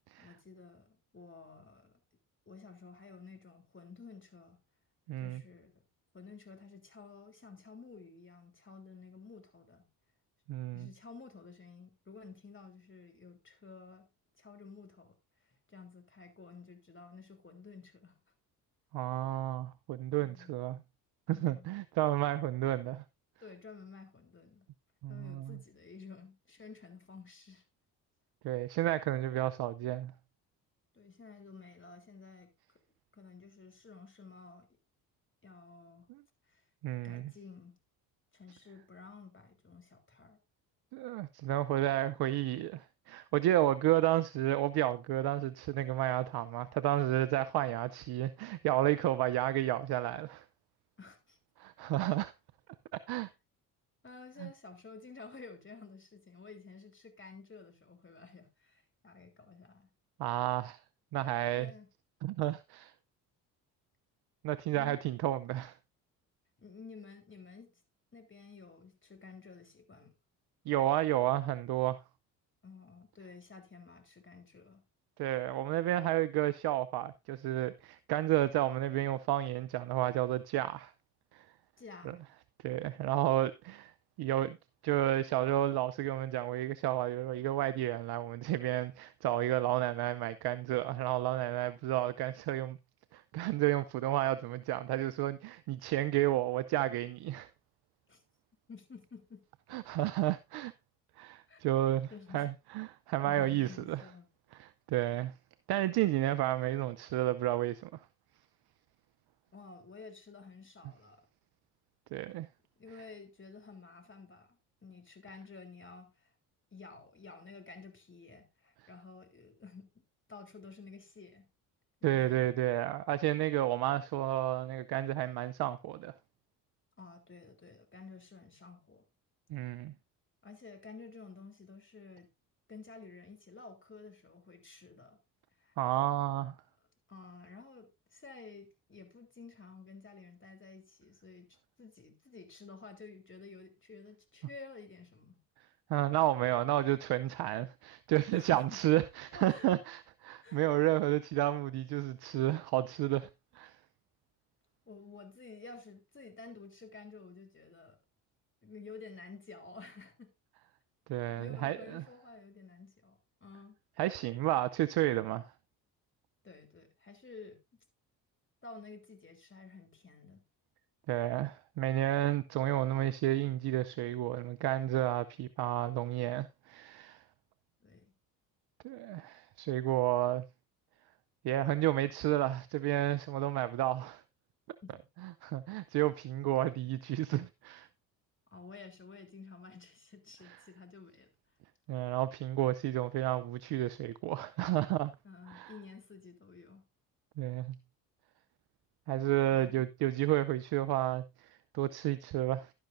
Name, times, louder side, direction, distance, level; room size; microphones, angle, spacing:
voice 1, 0.2-2.0 2.5-4.6 5.2-5.7 6.1-9.9 10.7-14.1 14.4-15.2 15.7-18.2 20.2-20.6 21.3-21.7 23.4-24.7 25.1-27.6 30.9-32.8 33.1-34.7 35.4-36.1 36.5-36.6 37.0-37.8 38.3-40.4 51.0-51.4 54.0-59.9 61.6-61.9 64.7-65.0 66.6-67.8 68.1-70.1 72.6-74.8 81.8-82.2 98.1-98.2 98.7-99.4 101.5-101.6 102.1-102.5 103.2-104.3 109.5-111.3 112.8-116.3 116.7-121.5 122.0-122.5 127.0-129.0 130.4-132.3 132.7-135.2 135.6-135.7 137.1-145.4 148.3-148.8 149.3-149.7 150.4-150.6 154.9-158.0 158.6-160.3 161.3-163.8 166.4-167.8 168.6-170.4 177.8-178.1 184.8-185.0 188.5-191.3 195.2-196.8 199.4-199.9, left 4 dB, 25° left, 3.3 m, -52 dB
voice 2, 5.1-5.4 10.5-10.9 18.9-20.8 21.3-23.0 25.0-25.6 28.4-30.1 36.1-36.2 36.8-37.3 40.9-50.4 51.6-52.3 52.9-53.3 54.4-54.5 60.2-60.8 61.1-61.7 62.2-62.9 64.4-65.8 70.7-72.0 75.2-80.9 81.3-81.4 82.0-82.2 82.6-83.9 84.2-84.6 84.8-92.8 93.1-97.5 99.7-100.7 101.2-104.0 104.6-105.3 105.7-108.0 112.1-112.5 122.0-126.1 129.5-129.9 135.8-136.5 145.9-153.3 153.5-153.8 161.1-162.0 164.0-165.5 171.1-177.2 178.8-180.5 181.4-184.2 185.4-187.9 190.4-190.6 191.9-195.1 195.5-195.7 197.4-197.8 199.1-202.7, right 14 dB, 55° right, 0.7 m, -31 dB
11.5 x 10.5 x 2.6 m
hypercardioid pair, 55°, 46 cm